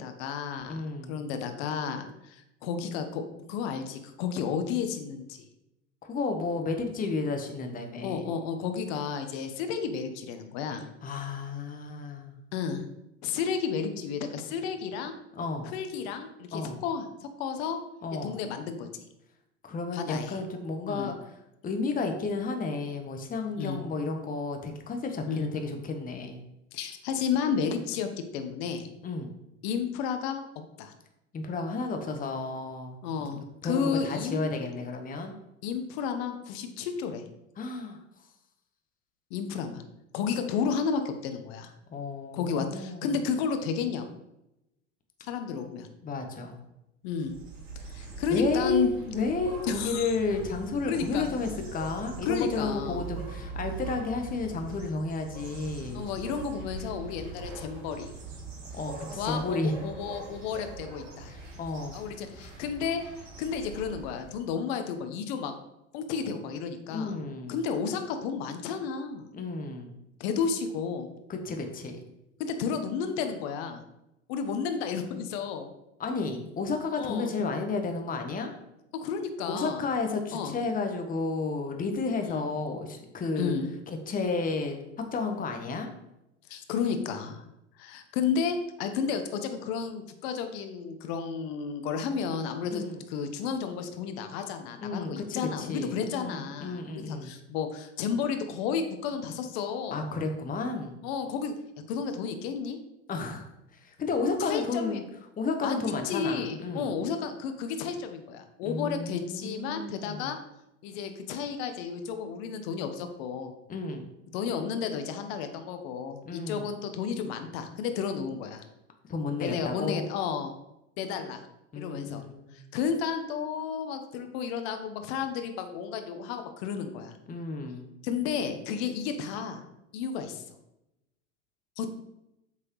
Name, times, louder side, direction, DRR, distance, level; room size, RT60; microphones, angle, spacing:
voice 1, 0.0-3.2 3.5-5.3 8.0-10.9 12.5-12.8 13.2-15.1 15.6-17.1 17.4-17.8 18.2-18.9 19.9-20.4 20.8-21.1 23.6-23.8 25.3-25.5 26.7-28.1 28.3-28.9 29.6-30.4 30.8-30.9 33.0-34.7 35.6-37.2 39.3-39.8 40.1-41.7 42.3-44.0 45.3-45.9 47.0-47.3 47.9-48.9 49.7-50.1 50.9-51.3 52.2-53.0 55.9-58.1 59.2-61.3 61.9-65.5 65.9-67.1 67.5-69.3 70.2-71.1 72.4-73.8 74.3-75.7 77.0-77.3 78.9-79.8 80.3-80.5 82.2-82.4 83.4-83.7 86.5-87.4 87.8-92.8 93.1-100.1 101.0-101.5 101.9-102.8 104.4-105.0 105.6-110.4 110.8-113.5 114.3-118.6 119.4-120.5 121.0-121.4 121.8-122.2 122.5-127.1 128.0-129.7 129.9-130.4 131.8-132.0, left 6 dB, 55° left, 7 dB, 1.0 m, -32 dB
voice 2, 0.7-1.2 6.0-8.2 10.7-12.4 15.4-15.7 16.5-16.8 18.0-18.4 19.6-21.3 21.6-26.4 29.0-29.3 31.3-33.0 33.6-35.3 37.6-38.0 41.9-43.1 46.0-46.6 48.3-56.0 58.7-59.9 61.3-62.0 66.9-67.6 69.3-69.9 71.3-72.0 76.0-78.5 79.5-83.5 83.9-84.8 85.1-85.9 92.7-93.0 94.8-97.4 99.9-101.0 103.1-103.5 103.8-105.0 105.4-106.9 108.6-110.3 113.7-114.1 116.2-116.7 119.1-120.0 121.7-122.6 127.3-127.9, left 3 dB, 25° left, 4 dB, 1.1 m, -32 dB
Gafarró Adrián Lídia i Shelly, 47.1-64.4, right 3 dB, 85° right, 2.5 m, -42 dB
7.5 x 5.9 x 3.1 m, 0.87 s
hypercardioid pair, 85°, 37 cm